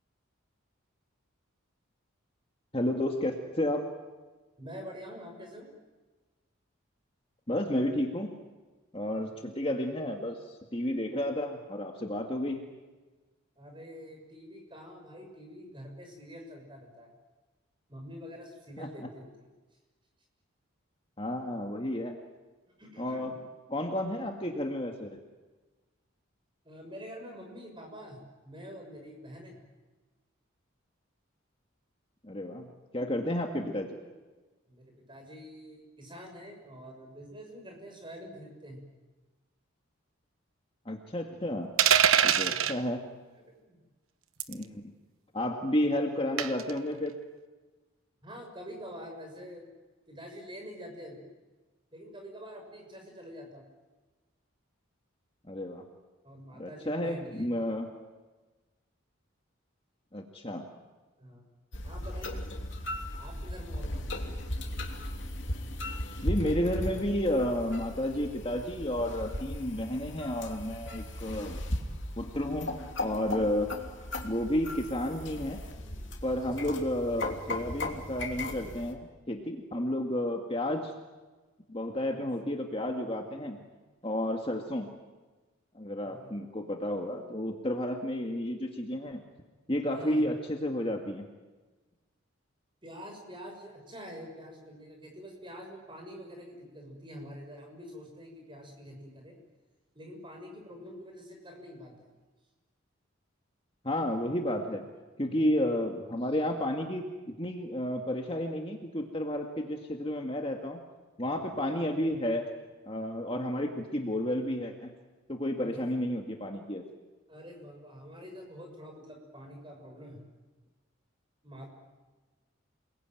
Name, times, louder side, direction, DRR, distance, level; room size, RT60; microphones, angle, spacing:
voice 1, 2.7-4.0 7.5-8.3 8.9-12.6 18.8-18.9 21.2-22.2 23.0-23.3 23.7-25.2 32.2-34.0 40.9-41.7 42.2-43.1 44.5-44.9 45.3-47.2 55.5-55.8 56.5-57.9 60.1-60.7 66.2-71.6 72.2-73.7 74.2-75.6 76.2-80.9 81.7-83.6 84.0-84.9 85.7-89.2 89.7-91.3 103.8-104.8 105.2-107.1 107.4-110.8 111.2-112.5 112.9-114.9 115.3-116.8, left 1 dB, 25° left, 2 dB, 1.9 m, -31 dB
voice 2, 4.6-5.6 13.6-17.1 17.9-19.5 22.8-23.4 26.6-28.2 28.4-29.6 34.7-38.8 42.2-42.7 43.3-43.8 48.2-49.7 50.1-51.2 51.9-53.7 56.2-57.5 61.2-61.4 61.8-62.4 63.2-64.1 75.6-76.1 76.5-76.7 86.1-86.3 89.9-90.3 92.8-99.3 99.9-102.1 115.6-116.0 117.3-120.2 121.4-121.7, equal, 25° right, 2 dB, 6.7 m, -46 dB
sound 1, 41.8-42.8 44.4-44.6 46.4-46.7, right 8 dB, 75° right, 1.0 m, -23 dB
sound 2, 61.7-78.9, left 1 dB, 55° left, 3.2 m, -37 dB
29.0 x 21.0 x 9.2 m, 1.3 s
head